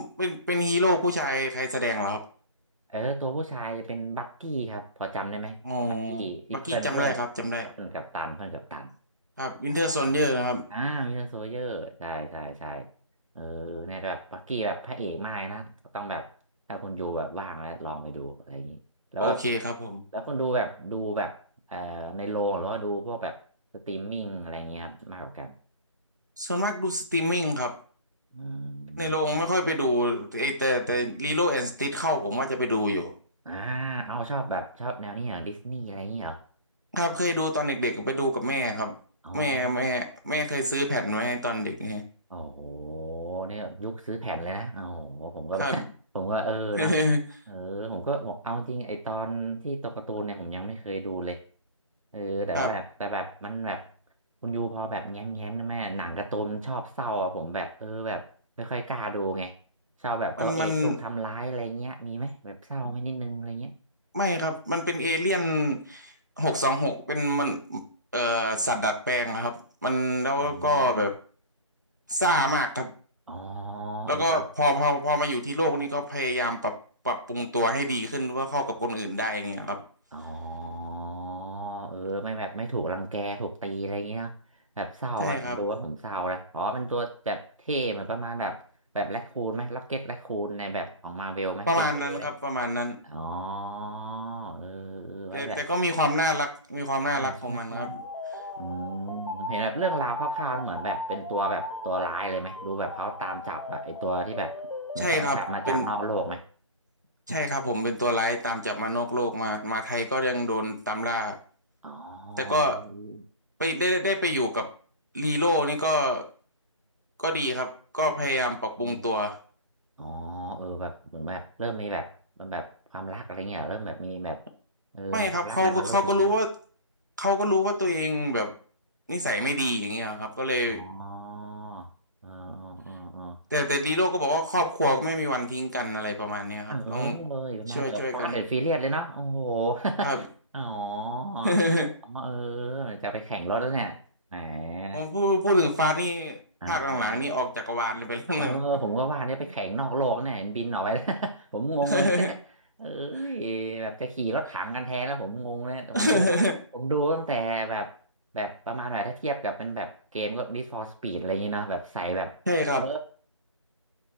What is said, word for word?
เป็นเป็นฮีโร่ผู้ชายใครแสดงเหรอครับเออตัวผู้ชายเป็นบัคกี้ครับพอจำได้ไหมอ๋อบัคกี้บัคกี้จำได้ครับจำได้เพื่อนกับตันเพื่อนกับตันครับวินเทอร์โซลเจอร์นะครับอ่าวินเทอร์โซลเจอร์ใช่ใช่ใช่เออเนี่ยแบบบัคกี้แบบพระเอกมากนะต้องแบบถ้าคนดูแบบว่างแล้วลองไปดูอะไรอย่างนี้แล้วโอเคครับผมแล้วคนดูแบบดูแบบเอ่อในโรงหรือว่าดูพวกแบบสตรีมมิ่งอะไรเงี้ยมากกว่ากันส่วนมากดูสตรีมมิ่งครับในโรงไม่ค่อยไปดูไอ้แต่แต่ลีโลแอนด์สติทเข้าผมว่าจะไปดูอยู่อ่าเอาชอบแบบชอบแนวนี้เหรอดิสนีย์อะไรเงี้ยเหรอครับเคยดูตอนเด็กๆไปดูกับแม่ครับแม่แม่แม่เคยซื้อแผ่นไว้ตอนเด็กไงโอ้โหนี่ยุคซื้อแผ่นเลยนะโอ้โหผมก็ผมก็เออเออผมก็เอาจริงไอตอนที่ตัวการ์ตูนเนี่ยผมยังไม่เคยดูเลยเออแต่แบบแต่แบบมันแบบคุณยูพอแบบแง้มๆนะแม่หนังการ์ตูนชอบเศร้าผมแบบเออแบบไม่ค่อยกล้าดูไงเศร้าแบบตัวเอกถูกทำร้ายอะไรเงี้ยมีไหมแบบเศร้าไม่นิดนึงอะไรเงี้ยไม่ครับมันเป็นเอเลี่ยนหกสองหกเป็นมันเอ่อสัตว์ดัดแปลงนะครับมันแล้วก็แบบซ่ามากครับอ๋อแล้วก็พอพอพอมาอยู่ที่โลกนี้ก็พยายามปรับปรับปรุงตัวให้ดีขึ้นเพื่อเข้ากับคนอื่นได้เนี่ยครับอ๋อเออไม่แบบไม่ถูกรังแกถูกตีอะไรเงี้ยแบบเศร้าดูว่าผมเศร้าเลยอ๋อเป็นตัวแบบเท่เหมือนประมาณแบบแบบแร็คคูนไหมล็อกเก็ตแร็คคูนในแบบของมาร์เวลไหมประมาณนั้นครับประมาณนั้นอ๋อเออแต่ก็มีความน่ารักมีความน่ารักของมันครับอืมเห็นแบบเรื่องราวคร่าวๆเหมือนแบบเป็นตัวแบบตัวร้ายเลยไหมดูแบบเขาตามจับแบบไอตัวที่แบบใช่ครับมาจากนอกโลกไหมใช่ครับผมเป็นตัวร้ายตามจับมานอกโลกมามาไทยก็ยังโดนตามล่าอ๋อแต่ก็ไปได้ได้ไปอยู่กับลีโร่นี่ก็ก็ดีครับก็พยายามปรับปรุงตัวอ๋อเออแบบเหมือนแบบเริ่มมีแบบมันแบบความรักอะไรเงี้ยเริ่มแบบมีแบบไม่ครับเขาเขาก็รู้ว่าเขาก็รู้ว่าตัวเองแบบนิสัยไม่ดีอย่างเงี้ยครับก็เลยอ๋ออ๋ออ๋อแต่แต่ลีโร่ก็บอกว่าครอบครัวไม่มีวันทิ้งกันอะไรประมาณนี้ครับต้องช่วยช่วยกันเด็ดฟีเรียสเลยเนาะโอ้โหครับอ๋อเออจะไปแข่งรถแล้วเนี่ยแหมพูดพูดถึงฟ้านี่ภาคหลังๆนี่ออกจักรวาลเลยเป็นเรื่องเออผมก็ว่าเนี่ยไปแข่งนอกโลกเนี่ยบินออกไปผมงงเลยเออแบบจะขี่รถถังกันแทนแล้วผมงงเลยผมดูตั้งแต่แบบแบบประมาณแบบถ้าเทียบกับเป็นแบบเกมก็ Need for Speed อะไรอย่างนี้นะแบบใส่แบบใช่ครับ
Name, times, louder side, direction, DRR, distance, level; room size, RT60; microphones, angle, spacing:
voice 1, 0.0-2.2 5.6-7.7 9.4-10.7 19.2-20.0 26.4-27.8 29.0-33.1 36.9-38.9 39.3-42.0 45.6-45.8 46.8-47.2 52.5-52.7 60.4-61.0 64.1-67.8 68.1-71.1 72.1-72.9 74.1-76.7 77.0-79.8 85.2-85.6 91.7-93.0 95.3-98.0 105.0-105.4 105.7-105.9 107.3-111.3 112.4-112.8 113.6-114.7 115.1-116.2 117.2-117.7 117.9-119.4 125.1-126.5 127.2-128.5 129.1-130.8 133.5-137.2 137.7-138.4 140.0-140.2 141.4-141.9 144.9-146.4 146.7-148.6 151.9-152.3 155.9-156.5 162.5-162.8, equal, 35° right, 4 dB, 0.6 m, -26 dB
voice 2, 2.9-5.6 6.1-7.2 7.6-8.9 9.7-10.2 10.7-12.9 13.4-16.3 16.7-18.8 19.1-19.4 20.1-21.4 21.7-23.4 23.9-25.5 28.3-29.5 33.5-36.4 39.2-39.9 40.6-40.7 42.3-45.8 46.1-46.9 47.5-51.4 52.1-53.9 54.4-58.3 58.6-59.5 60.0-63.7 70.4-71.1 73.3-74.4 80.1-84.3 84.8-88.6 88.9-92.3 93.0-95.6 97.1-97.9 98.6-104.6 104.9-106.4 111.8-113.2 118.8-119.0 120.0-122.1 122.4-124.4 124.9-126.3 130.7-131.9 132.2-133.4 136.7-140.3 140.5-141.6 142.1-144.0 144.3-145.1 146.6-147.2 148.4-152.1 152.8-156.4 156.7-158.0 158.3-162.3 162.8-163.0, right 2 dB, 80° right, 5 dB, 0.7 m, -32 dB
sound 1, 97.7-106.4, left 2 dB, 80° left, 0.7 m, -36 dB
4.5 x 2.2 x 3.8 m, 0.42 s
figure-of-eight pair, 175°, 17 cm